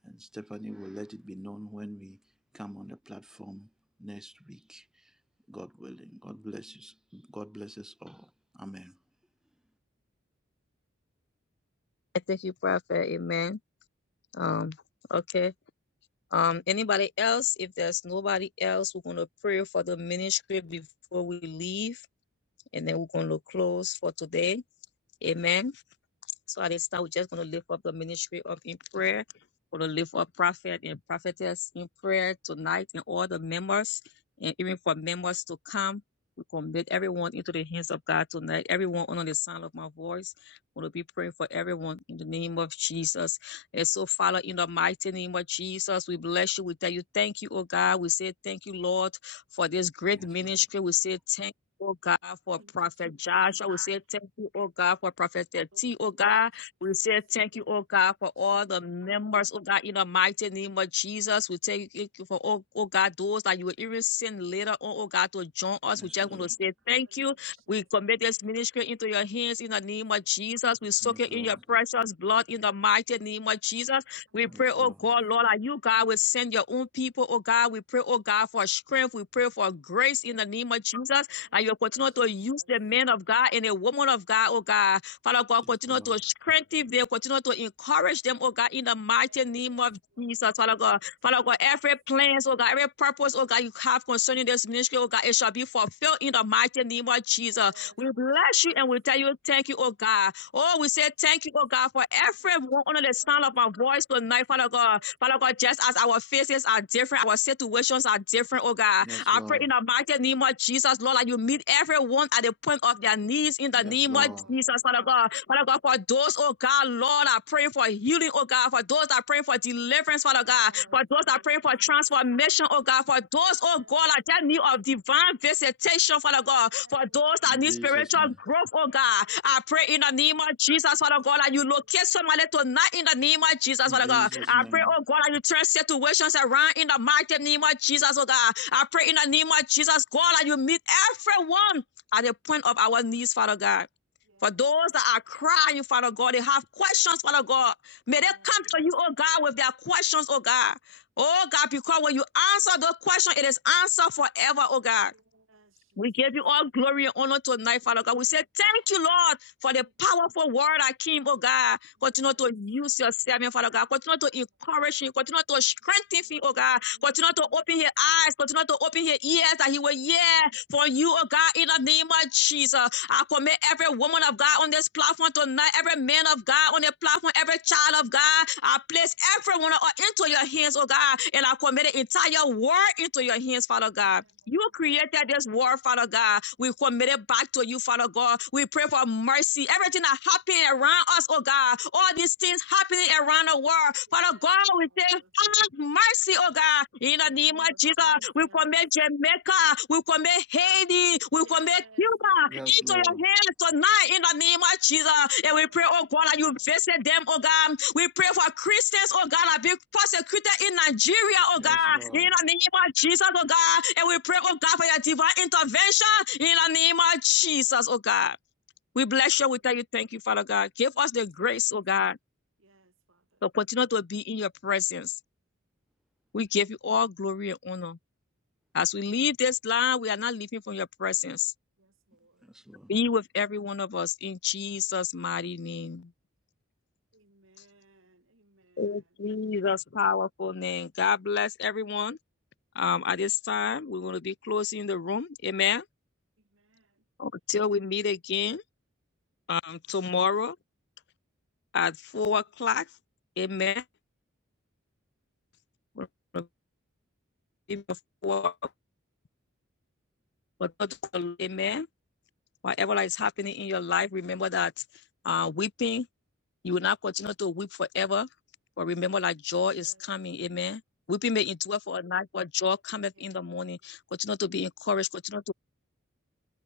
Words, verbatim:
and Stephanie will let it be known when we come on the platform next week, God willing. God bless you. God bless us all. Amen. Thank you, Prophet. Amen. Um, okay. Um, anybody else? If there's nobody else, we're going to pray for the ministry before we leave, and then we're going to close for today. Amen. So at this time, we're just going to lift up the ministry up in prayer. We're going to lift up prophet and prophetess in prayer tonight, and all the members, and even for members to come. We commit everyone into the hands of God tonight. Everyone under the sound of my voice, we're going to be praying for everyone in the name of Jesus. And so, Father, in the mighty name of Jesus, we bless you. We tell you thank you, oh God. We say thank you, Lord, for this great ministry. We say thank you, oh God, for Prophet Joshua. We say thank you, oh God, for Prophet T, oh God. We say thank you, oh God, for all the members, oh God, in the mighty name of Jesus. We thank you for, oh, oh God, those that you will even send later on, oh God, to join us. We just want to say thank you. We commit this ministry into your hands in the name of Jesus. We soak it in your precious blood in the mighty name of Jesus. We pray, oh God, Lord, that you, God, will send your own people, oh God. We pray, oh God, for strength. We pray for grace in the name of Jesus. And you continue to use the man of God and the woman of God, oh God. Father God, continue to strengthen them, continue to encourage them, oh God, in the mighty name of Jesus, Father God. Father God, every plans, oh God, every purpose, oh God, you have concerning this ministry, oh God, it shall be fulfilled in the mighty name of Jesus. We bless you and we tell you thank you, oh God. Oh, we say thank you, oh God, for everyone under the sound of my voice tonight, Father God. Father God, just as our faces are different, our situations are different, oh God. Yes, I pray in the mighty name of Jesus, Lord, that you meet everyone at the point of their needs in the yes, name Lord. of Jesus, Father God. Father God, for those, oh God, Lord, I pray for healing, oh God. For those that pray for deliverance, Father God. For those that pray for transformation, oh God. For those, oh God, that just need of divine visitation, Father God. For those that need spiritual growth, oh God. I pray in the name of Jesus, Father God, that you locate somebody tonight in the name of Jesus, Father God. I pray, oh God, that you turn situations around in the mighty name of Jesus, oh God. I pray in the name of Jesus, God, that you meet everyone at the point of our needs, Father God. For those that are crying, Father God, they have questions, Father God. May they come to you, oh God, with their questions, oh God. Oh God, because when you answer those questions, it is answered forever, oh God. We give you all glory and honor tonight, Father God. We say thank you, Lord, for the powerful word that came, oh God. Continue to use your servant, Father God. Continue to encourage him. Continue to strengthen him, oh God. Continue to open his eyes. Continue to open his ears that he will hear from you, oh God, in the name of Jesus. I commit every woman of God on this platform tonight, every man of God on the platform, every child of God. I place everyone into your hands, oh God, and I commit the entire world into your hands, Father God. You created this world, Father God. We commit it back to you, Father God. We pray for mercy. Everything that happening around us, oh God. All these things happening around the world. Father God, we say, have mercy, oh God. In the name of Jesus, we commit Jamaica. We commit Haiti. We commit Cuba yes, into Lord. your hands tonight in the name of Jesus. And we pray, oh God, that you visit them, oh God. We pray for Christians, oh God, that be persecuted in Nigeria, oh God. Yes, in the name of Jesus, oh God. And we pray, oh God, for your divine intervention in the name of Jesus, oh God. We bless you. We tell you thank you, Father God. Give us the grace, oh God, yes, to continue to be in your presence. We give you all glory and honor. As we leave this land, we are not leaving from your presence. Yes, Lord. Be with every one of us in Jesus' mighty name. Amen. Amen. In Jesus' powerful name. God bless everyone. Um, at this time, we're going to be closing the room. Amen. Amen. Until we meet again um, tomorrow at four o'clock. Amen. Amen. Whatever is happening in your life, remember that uh, weeping, you will not continue to weep forever. But remember that joy is coming. Amen. Weeping may endure for a night, but joy cometh in the morning. Continue to be encouraged. Continue to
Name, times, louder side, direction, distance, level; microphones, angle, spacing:
voice 1, 0.0-2.2 2.5-3.7 4.0-5.2 5.5-9.0 50.1-50.6 65.9-66.6 71.0-71.6 74.4-75.1 85.6-86.2 109.0-109.7 113.7-114.5 127.4-128.4 133.8-135.0 158.6-158.8 202.5-203.3 211.6-212.3 232.4-232.9, equal, 5° right, 0.9 m, -43 dB
voice 2, 12.3-13.6 14.4-14.8 15.1-15.5 16.3-20.9 21.1-22.0 22.7-24.6 25.2-25.7 26.6-29.2 29.7-34.0 34.4-36.0 36.5-40.3 40.8-51.5 51.8-54.0 54.4-141.8 142.1-143.9 144.4-150.8 151.2-155.1 156.0-218.4 219.0-222.2 223.4-225.1 226.3-228.0 228.7-231.5 232.9-236.1 238.8-242.2 242.8-245.8 247.2-248.6 249.5-250.6 251.7-252.8 253.4-253.8 256.0-256.1 256.3-256.5 257.7-257.8 258.2-258.5 260.6-261.9 262.6-264.7 265.2-266.1 266.6-268.3 268.8-270.8 271.1-275.5, left 8 dB, 55° left, 0.5 m, -25 dB
voice 3, 52.6-53.9 55.7-56.4 57.0-57.1 58.5-59.3 67.0-67.9 70.0-70.1 71.0-71.1 72.0-72.1 73.5-73.9 74.4-74.5 80.3-80.5 81.3-81.6 81.9-82.2 82.5-82.7 89.2-89.8 90.1-90.8 91.6-91.8 97.5-98.3 98.7-98.9 101.0-101.1 102.1-102.9 103.2-103.5 104.9-105.1 114.0-115.1 120.3-122.0 123.7-124.1 124.4-124.7 126.5-127.2 129.9-130.3 130.6-130.8 131.3-131.9 144.3-144.7 148.2-148.8 155.1-156.3 157.5-158.2 159.7-159.9 160.2-160.3 162.0-162.4 163.2-163.3 164.2-164.4 165.9-167.4 167.8-167.9 170.0-170.2 184.0-184.3 184.7-184.9 194.1-195.3 197.2-198.8 201.4-202.7 205.3-205.8 206.4-206.7 211.3-211.7 212.3-212.7 219.2-219.3 220.9-221.1 221.4-221.5 222.6-223.4 231.8-232.5 237.1-239.0 246.5-247.0 269.6-270.1 273.2-273.7, right 3 dB, 85° right, 5.5 m, -56 dB
head